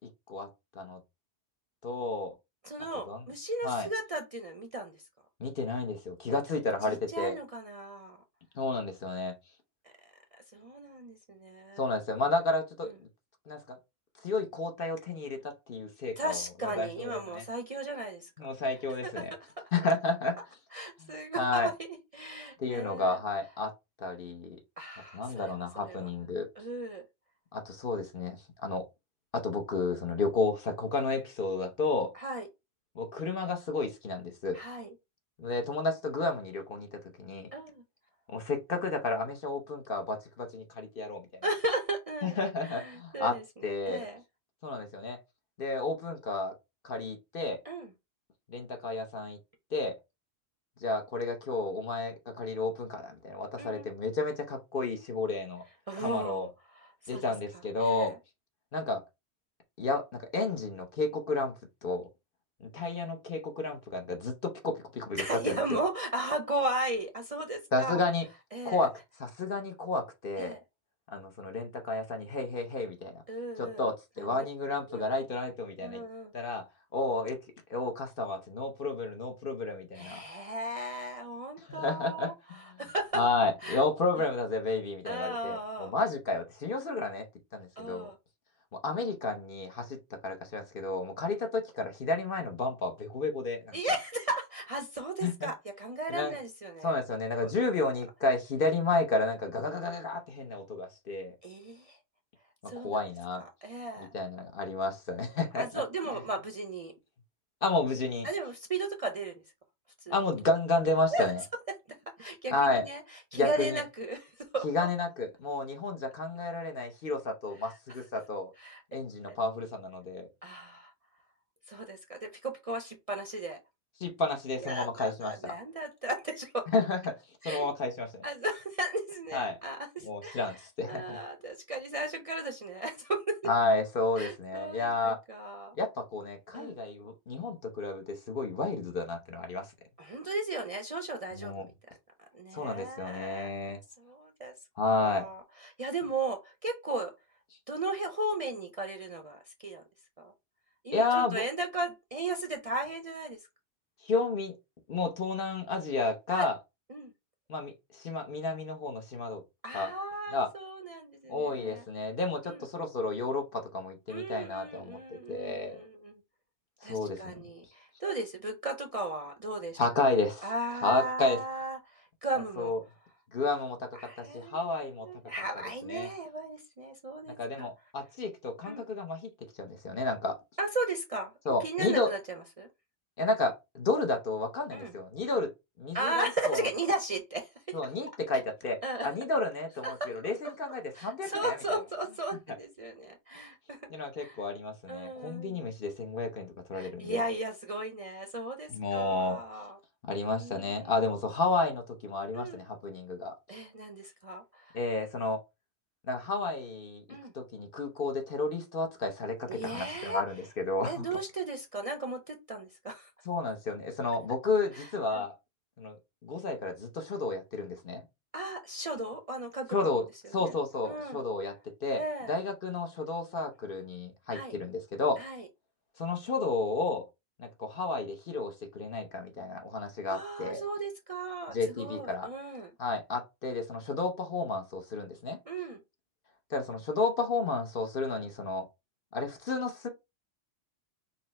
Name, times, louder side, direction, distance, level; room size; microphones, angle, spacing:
voice 1, 1.8-2.3 3.1-3.2 3.6-3.9 5.4-7.3 8.6-9.3 11.8-13.1 13.5-13.8 14.2-17.4 18.4-19.3 19.7-20.4 21.0-21.1 21.4-21.7 22.6-23.7 24.0-24.6 25.1-26.5 27.5-28.8 29.3-32.1 32.9-34.6 35.4-37.5 38.3-41.3 42.2-44.0 44.6-45.2 45.6-46.5 46.8-47.6 48.5-49.4 49.7-50.0 50.8-55.6 56.0-56.5 57.1-58.1 58.7-59.0 59.8-61.5 61.8-62.0 62.7-65.8 67.7-68.3 68.6-68.9 69.2-70.6 71.1-73.2 73.6-76.0 76.3-76.7 76.9-77.4 77.7-80.2 81.6-82.3 83.1-87.2 87.5-88.1 88.7-90.0 90.2-93.8 95.2-95.5 96.1-96.3 96.8-101.3 102.6-103.4 104.0-105.7 107.6-108.3 110.1-111.4 112.5-112.9 113.3-113.8 114.6-118.5 118.9-120.3 124.0-125.5 126.7-127.1 127.4-128.2 129.3-129.6 130.0-131.2 133.4-135.2 135.8-139.7 141.3-141.7 142.5-143.8 144.8-145.3 150.9-151.4 154.0-154.5 154.9-156.6 157.5-159.4 159.7-159.9 160.3-160.5 161.3-165.8 166.8-167.4 169.8-170.5 170.8-171.4 172.6-172.8 173.3-175.1 175.9-176.1 177.3-179.3 179.6-180.4 181.5-182.1 183.2-185.5 185.8-186.7 187.7-191.8 193.9-197.2 198.7-199.4 200.0-203.3 204.7-205.4 206.1-207.0 207.3-210.9 213.3-215.3 215.8-216.0 216.2-218.0 219.7-220.0 220.3-221.5 221.8-222.0 222.3-225.2 226.0-227.1 227.4-230.6 231.5-232.3 232.8-235.4 236.5-238.7 239.1-239.9, left 3 dB, 55° left, 0.9 m, -31 dB
voice 2, 2.6-5.0 6.3-6.4 6.8-8.2 10.5-11.8 16.2-18.3 19.0-19.2 20.7-23.2 24.8-26.1 26.6-27.0 32.1-32.5 34.5-34.9 37.5-37.8 41.4-42.4 42.6-43.4 43.9-44.2 47.6-47.9 53.6-53.9 55.9-56.5 56.8-57.3 57.8-58.2 65.2-68.1 68.5-68.9 70.4-70.6 73.3-73.9 74.2-74.4 74.9-75.1 75.8-76.3 79.9-83.2 83.6-83.8 84.2-84.3 85.0-85.9 87.8-88.2 93.7-97.0 97.4-97.7 101.4-102.0 102.7-103.0 103.4-104.1 105.6-106.9 108.2-109.4 110.0-110.2 111.1-111.3 111.9-113.0 113.3-114.9 117.6-117.8 118.6-118.8 119.2-119.4 120.4-120.9 121.7-123.6 124.6-126.7 127.4-127.7 128.2-130.4 130.9-133.4 134.2-135.8 136.5-136.8 140.0-141.7 142.3-144.5 145.0-147.1 147.7-149.8 150.2-150.3 150.8-153.4 156.3-156.5 156.9-157.1 159.6-161.8 162.4-162.6 164.1-166.2 166.8-169.8 170.4-172.7 174.0-174.7 175.0-177.7 178.6-178.8 180.6-181.3 181.6-182.2 182.6-182.7 184.7-184.9 185.9-187.9 188.8-189.1 189.8-190.3 190.9-193.8 194.2-194.4 194.9-195.6 196.7-199.8 200.2-200.9 202.3-202.6 203.5-204.8 207.1-207.3 209.5-210.2 210.9-213.1 214.7-215.2 218.3-220.0 220.4-220.5 220.9-221.2 222.0-222.4 224.3-224.5 225.2-225.5 230.1-232.7 235.5-235.8, right 2 dB, 45° right, 0.5 m, -36 dB
4.1 x 2.1 x 4.1 m
omnidirectional pair, 1.2 m